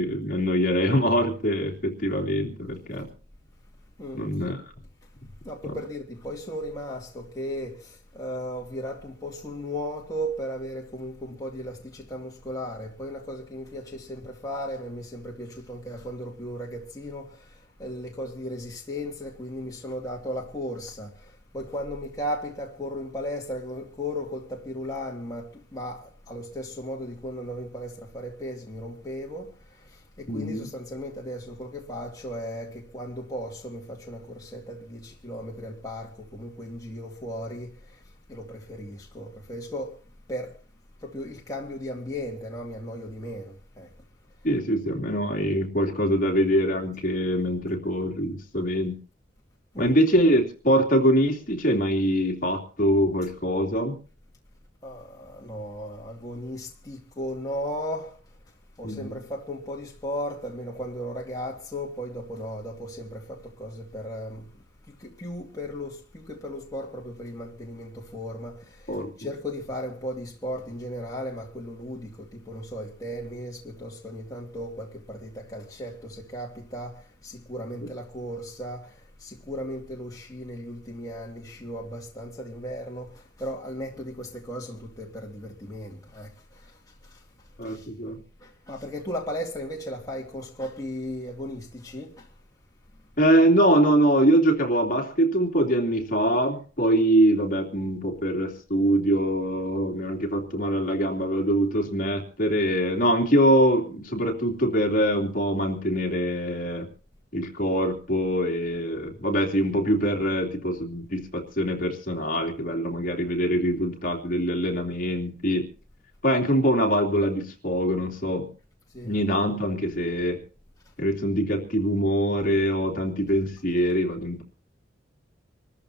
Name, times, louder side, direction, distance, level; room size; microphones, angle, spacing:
voice 1, 0.0-3.1 4.1-4.6 5.6-5.7 30.3-30.7 44.4-49.0 49.8-54.0 58.8-59.1 68.9-69.1 87.6-88.2 93.2-106.9 107.3-115.7 116.2-118.5 119.0-120.4 121.0-124.4, equal, 45° left, 3.1 m, -24 dB
voice 2, 5.4-38.0 38.3-40.0 40.3-40.6 41.0-43.9 49.7-50.0 54.8-58.2 58.8-64.5 64.9-87.2 87.6-87.9 88.4-92.3 93.2-93.3 118.9-119.2, equal, 20° left, 2.5 m, -36 dB
27.0 x 14.0 x 2.8 m
head